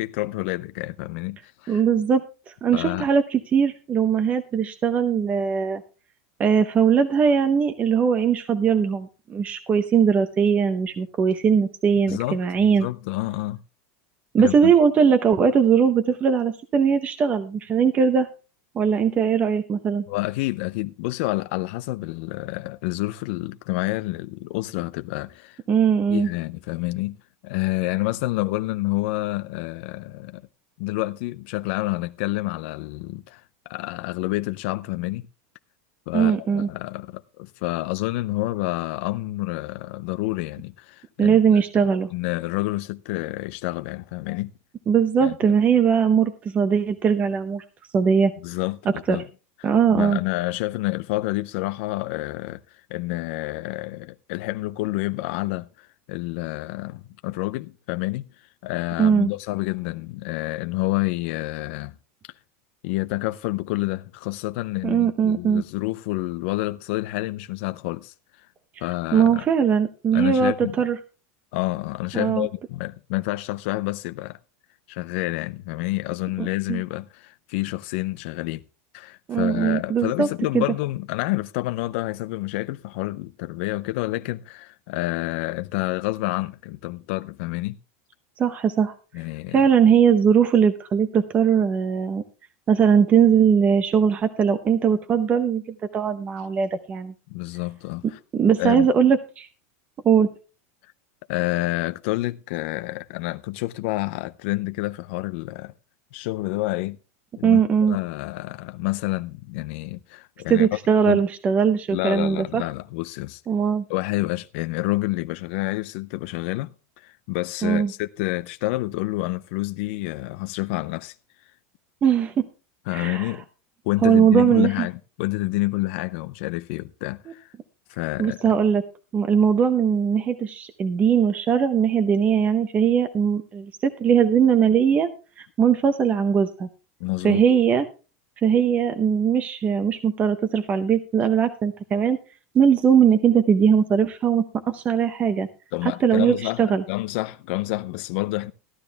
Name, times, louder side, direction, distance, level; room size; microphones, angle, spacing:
voice 1, 0.0-1.8 2.7-3.1 12.1-13.6 14.4-14.7 20.1-25.6 26.1-27.2 27.4-30.4 30.8-35.3 36.1-41.4 41.8-44.5 45.2-45.4 48.4-49.2 49.6-61.9 62.2-62.3 62.8-68.5 68.8-69.4 70.1-70.8 71.5-74.4 74.9-78.6 78.9-87.8 89.1-89.6 97.3-98.2 98.6-98.9 100.8-100.9 101.3-105.7 106.1-107.0 107.4-107.6 107.9-110.7 111.1-111.2 111.9-113.4 113.9-121.2 122.9-123.4 123.9-127.5 127.9-128.6 137.0-137.4 145.7-148.5, left 19 dB, 55° left, 0.5 m, -28 dB
voice 2, 1.7-2.2 2.6-5.8 6.4-12.9 14.3-18.3 18.7-20.0 25.7-26.3 36.1-36.7 41.2-42.1 44.9-47.6 47.9-48.3 49.1-49.2 49.6-50.2 59.0-59.3 64.8-65.6 69.1-71.0 72.1-72.5 76.4-76.8 79.3-80.3 80.5-80.6 88.4-88.9 89.5-92.2 92.7-95.6 95.9-97.1 98.0-99.5 100.0-100.3 107.4-108.0 110.5-112.6 113.5-113.8 117.6-117.9 122.0-122.5 122.9-123.3 124.0-124.9 128.2-128.8 129.1-133.7 134.0-135.1 135.4-136.7 137.2-137.8 138.4-142.2 142.5-145.5 145.8-146.8, right 7 dB, 20° right, 0.8 m, -20 dB
14.0 x 12.0 x 3.4 m
supercardioid pair, 170°, 8 cm